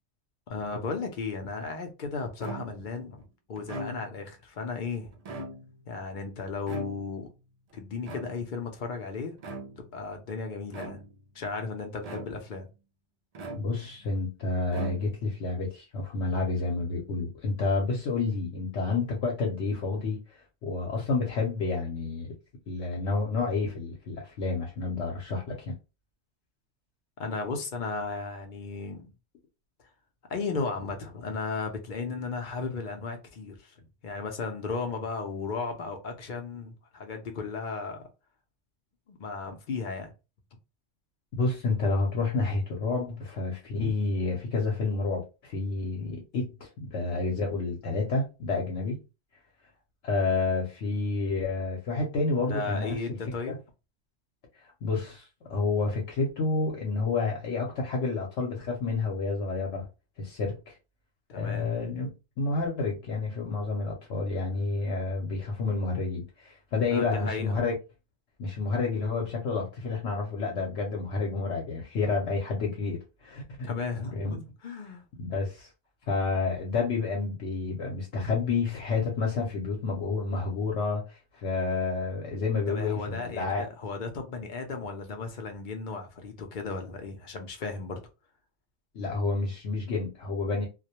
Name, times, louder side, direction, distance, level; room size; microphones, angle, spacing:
voice 1, 0.5-3.2 3.5-5.1 5.9-7.3 7.7-9.4 9.8-11.0 11.3-12.7 27.2-29.1 30.3-38.1 39.1-40.1 52.5-53.6 61.3-61.7 66.9-67.6 73.6-75.0 82.7-88.0, left 4 dB, 55° left, 0.6 m, -35 dB
sound 1, 2.4-3.0 3.6-4.3 5.1-5.9 6.7-7.4 8.1-8.7 9.4-10.0 10.7-11.3 12.0-12.6 13.4-14.0 14.7-15.4, right 2 dB, 60° right, 0.4 m, -41 dB
voice 2, 13.6-20.2 20.6-22.3 22.7-25.7 41.4-49.0 50.0-53.2 53.5-53.6 54.8-59.9 60.2-60.8 61.3-67.7 68.4-73.7 74.1-74.3 75.2-75.7 76.1-83.6 88.9-90.7, left 3 dB, 75° left, 0.9 m, -29 dB
2.3 x 2.1 x 2.8 m
omnidirectional pair, 1.2 m